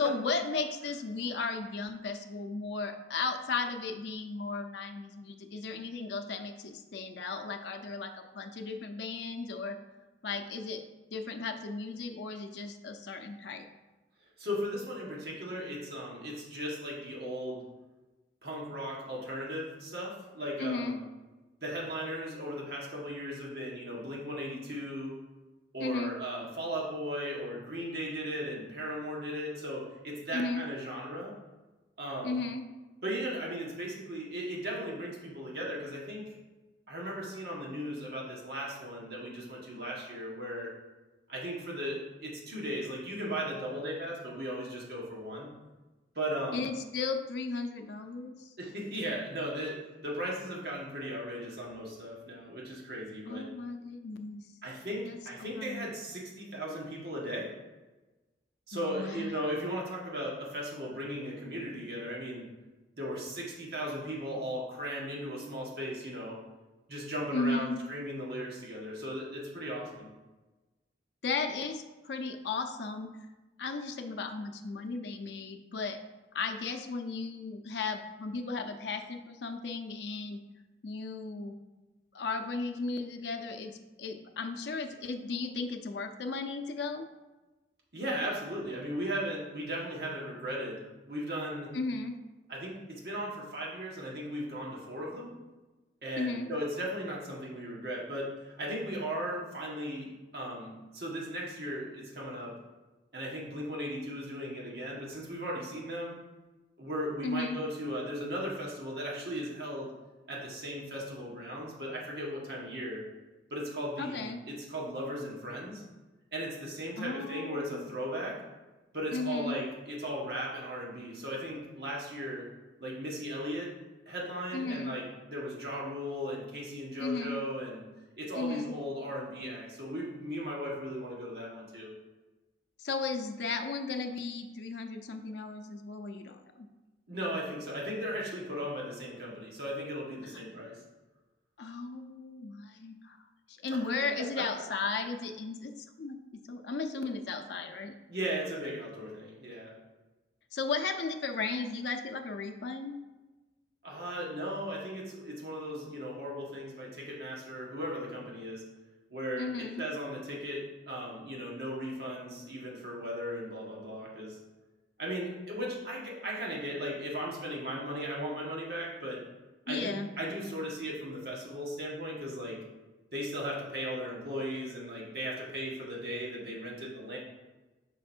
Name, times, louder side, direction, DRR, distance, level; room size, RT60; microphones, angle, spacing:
voice 1, 0.0-9.8 10.2-10.8 11.1-13.6 20.6-21.0 25.8-26.2 30.3-30.7 32.2-32.7 46.5-48.5 53.3-54.5 55.1-55.9 58.7-59.3 67.3-67.8 71.2-73.1 73.6-76.0 76.3-80.4 80.8-81.6 82.1-87.1 91.7-92.1 96.2-96.5 107.2-107.6 114.0-114.4 117.0-117.9 119.1-119.6 124.5-124.9 127.0-127.4 128.3-128.7 132.8-136.7 140.2-140.3 141.6-143.2 143.5-146.2 146.5-148.0 150.5-153.0 159.4-159.8 169.7-170.1, left 4 dB, 80° left, 6 dB, 0.5 m, -35 dB
voice 2, 14.4-17.6 18.4-21.0 21.6-25.1 25.7-31.3 32.0-32.4 33.0-36.2 36.9-40.7 41.3-45.5 46.1-46.7 48.6-53.5 54.6-57.5 58.7-62.4 63.0-66.4 66.9-70.1 87.9-91.7 92.5-95.3 96.0-100.1 100.3-102.5 103.1-106.2 106.8-109.9 110.3-113.0 113.5-115.8 116.3-118.4 118.9-122.5 122.8-123.7 124.1-127.8 128.2-131.9 137.1-140.8 144.2-144.4 148.1-149.7 153.8-158.6 159.1-159.5 159.8-164.4 165.0-169.2 169.7-172.6 173.1-177.2, equal, 65° right, -3 dB, 1.6 m, -37 dB
5.4 x 4.1 x 4.4 m, 1.1 s
head